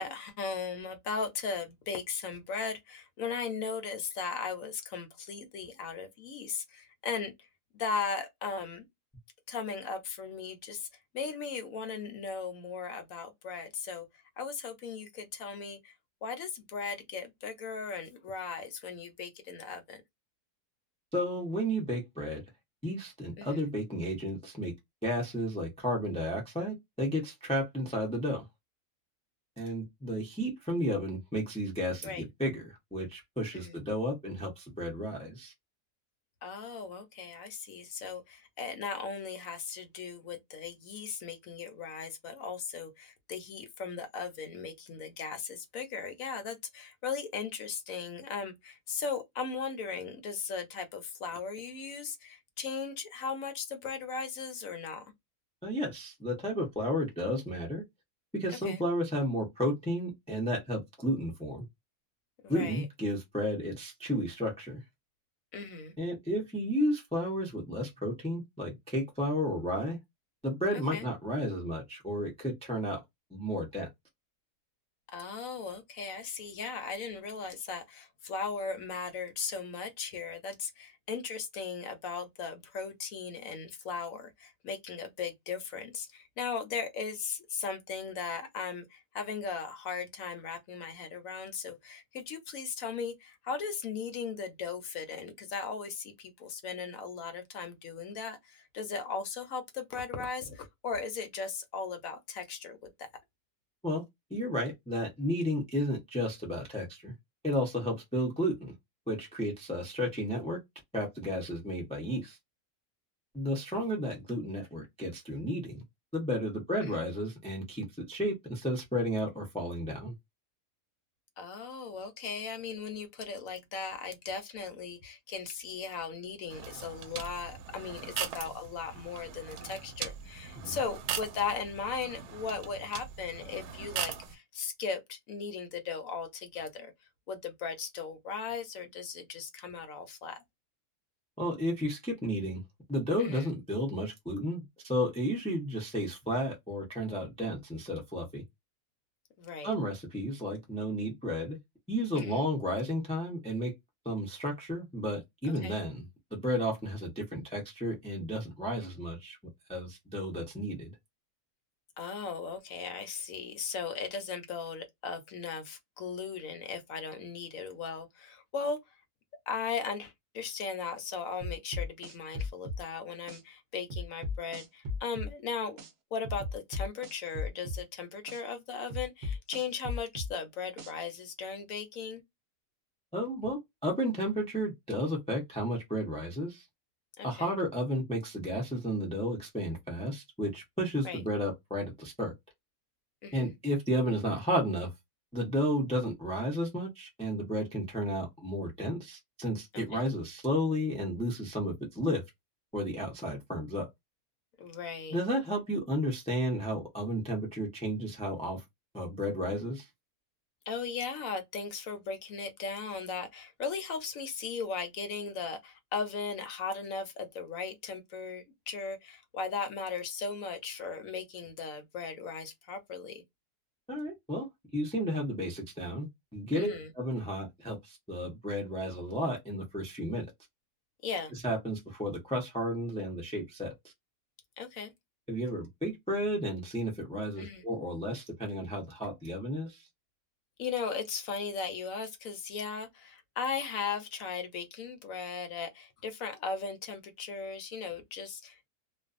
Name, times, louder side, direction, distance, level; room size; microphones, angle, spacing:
voice 1, 0.0-7.5 7.7-8.9 9.5-10.9 11.1-14.1 14.4-15.9 16.2-20.0 23.4-23.7 32.0-32.2 33.5-33.8 36.4-55.0 58.6-58.8 62.4-62.9 65.5-65.9 70.7-71.0 75.1-103.1 116.8-117.0 121.4-136.9 137.3-140.4 143.2-143.5 149.4-149.7 152.1-152.4 155.6-155.8 162.0-168.8 169.5-175.8 176.1-182.2 187.2-187.5 191.0-191.2 193.2-193.5 199.7-200.0 204.6-205.2 210.7-223.2 226.5-226.9 231.0-231.3 234.6-234.9 237.4-237.6 240.6-248.7, left 5 dB, 70° left, 1.0 m, -37 dB
voice 2, 21.1-22.4 22.8-24.7 25.0-28.4 29.6-35.5 55.6-57.8 58.3-61.6 62.5-64.8 66.0-70.0 70.4-73.0 73.3-73.9 103.8-104.0 104.3-107.1 107.4-108.7 109.1-110.6 110.9-112.4 113.3-115.8 116.1-120.1 130.5-130.8 141.4-142.6 142.9-148.4 149.6-151.6 151.9-153.7 154.0-159.4 159.7-160.9 183.1-186.6 187.2-192.3 193.3-194.9 195.3-202.2 202.7-203.9 205.1-208.6 208.9-209.9 223.9-230.3 231.3-233.7 235.3-239.8, equal, 10° left, 0.4 m, -33 dB
sound 1, 126.5-134.3, right 8 dB, 85° right, 1.1 m, -40 dB
sound 2, 171.4-172.8 173.3-173.4 173.9-175.3 175.8-175.9 176.2-177.8 178.3-178.4 178.9-180.3 180.8-180.9, left 2 dB, 55° right, 0.7 m, -36 dB
2.5 x 2.2 x 2.4 m
omnidirectional pair, 1.6 m